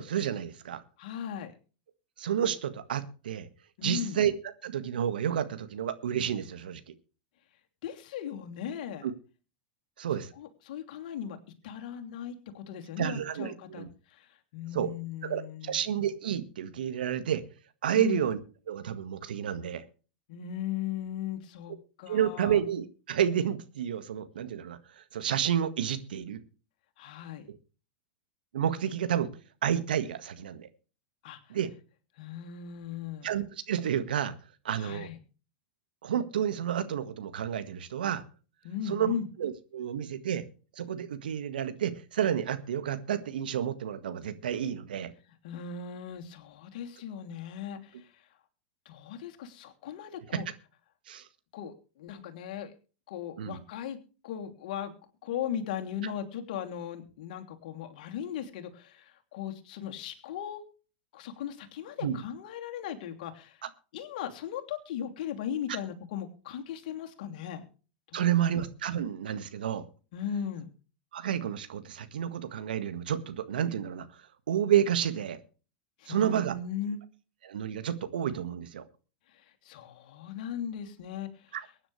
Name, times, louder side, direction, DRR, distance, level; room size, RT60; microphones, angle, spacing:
voice 1, 0.0-0.8 2.2-3.5 3.8-4.3 4.6-6.8 9.0-9.1 10.0-10.3 13.0-13.9 14.7-14.9 15.2-17.4 17.8-18.4 18.7-19.8 22.1-26.4 27.5-27.6 28.5-29.3 29.6-30.7 31.5-31.7 33.2-34.3 34.7-35.1 36.0-38.2 38.9-39.1 39.4-40.4 40.8-45.1 50.3-50.4 51.1-51.3 53.4-53.6 56.0-56.1 62.0-62.2 68.1-69.9 71.1-75.4 76.1-76.6 77.4-78.8 81.5-81.6, right 9 dB, 75° right, 11 dB, 1.7 m, -30 dB
voice 2, 1.0-1.6 3.8-4.2 7.8-9.1 10.4-11.4 11.6-15.9 17.9-18.2 20.3-21.7 22.0-22.6 27.0-27.5 31.2-31.6 32.2-33.3 34.8-35.2 38.6-39.3 45.4-48.2 48.8-50.4 51.5-52.7 53.1-54.0 54.2-54.9 55.2-60.6 61.1-63.6 63.9-67.6 68.1-68.6 70.1-70.7 76.0-77.0 79.3-81.6, left 8 dB, 60° left, 4 dB, 2.9 m, -38 dB
23.0 x 10.0 x 3.3 m, 0.37 s
hypercardioid pair, 95°, 5 cm